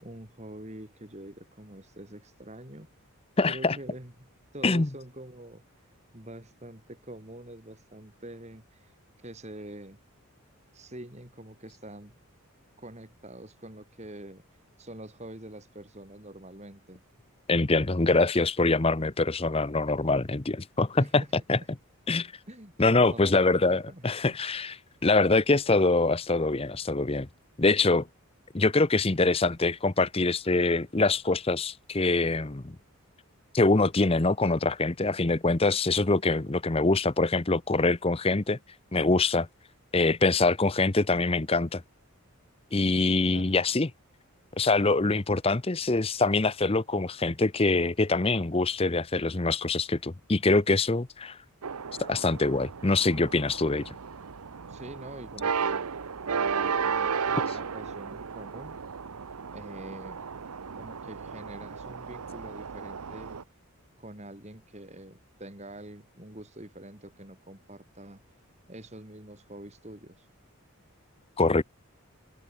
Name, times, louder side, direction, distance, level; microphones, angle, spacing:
voice 1, 0.0-2.9 3.5-4.3 4.5-5.6 6.1-8.9 9.2-10.0 10.7-12.2 12.8-14.4 14.8-17.0 21.0-21.4 22.5-24.4 43.3-43.6 54.7-55.9 56.2-58.8 59.5-60.2 60.7-63.4 64.0-68.2 68.7-70.3, right 1 dB, 30° right, 2.9 m, -45 dB
voice 2, 3.4-3.8 4.6-4.9 17.5-21.2 21.5-21.6 22.1-22.3 22.8-24.7 25.0-27.3 27.6-28.1 28.5-32.8 33.5-38.6 38.9-39.5 39.9-41.8 42.7-43.9 44.6-51.4 52.0-54.0 71.4-71.6, left 3 dB, 25° left, 0.7 m, -24 dB
sound 1, 51.6-63.4, right 6 dB, 85° right, 0.8 m, -34 dB
head